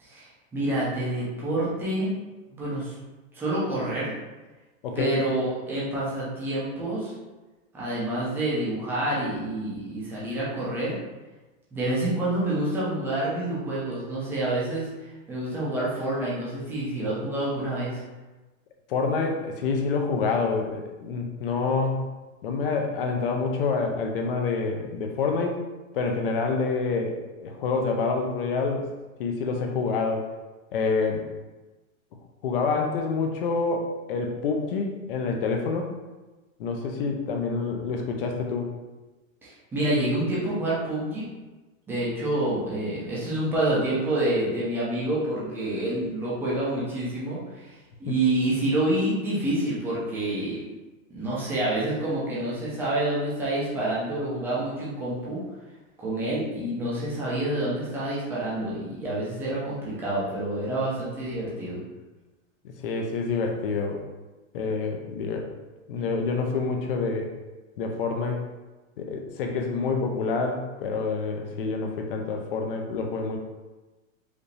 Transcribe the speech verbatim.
Mira, de deporte, bueno, s- suelo correr, Ok, pero en pasatiempos, además de dibujar y, y- y salir a correr, de vez en cuando me gusta jugar videojuegos. No sé, a veces me gusta jugar Fortnite. No sé si, si lo has jugado alguna vez. Fortnite, sí, sí lo he jugado. eh, No, no me he adentrado mucho al, al tema de, de Fortnite, pero en general de juegos de Battle Royale, sí, sí los he jugado. Eh, Jugaba antes mucho el P U B G en el teléfono. No sé si también lo escuchaste tú. Mira, llegué un tiempo a jugar P U B G. De hecho, eh, este es un pasatiempo de, de mi amigo porque él lo juega muchísimo. Y, y sí lo vi difícil porque, no sé, a veces como que no se sabe dónde está disparando. Lo jugaba mucho en compu con él y no se sabía de dónde estaba disparando. Y a veces era complicado, pero era bastante divertido. Sí, sí es divertido. Eh, digo, no- yo no fui mucho de, de Fortnite. Eh, sé que es muy popular, pero eh, sí, yo no fui tanto a Fortnite, lo jugué muy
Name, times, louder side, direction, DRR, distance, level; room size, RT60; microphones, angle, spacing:
voice 1, 0.0-2.2 2.5-2.9 3.3-4.1 5.0-7.1 7.7-11.0 11.7-14.9 15.3-18.0 39.4-41.2 41.9-47.7 48.0-50.6 51.1-55.4 56.0-61.8, right 1 dB, 5° right, -8 dB, 0.6 m, -28 dB
voice 2, 4.8-5.1 18.9-22.1 22.4-25.6 25.9-28.8 29.2-30.3 30.7-31.2 32.4-35.9 36.6-38.7 62.8-64.0 64.5-65.5 65.9-67.3 67.8-68.4 69.0-73.4, left 4 dB, 45° left, 3 dB, 0.7 m, -27 dB
5.0 x 2.7 x 3.3 m, 1.2 s
supercardioid pair, 165°, 41 cm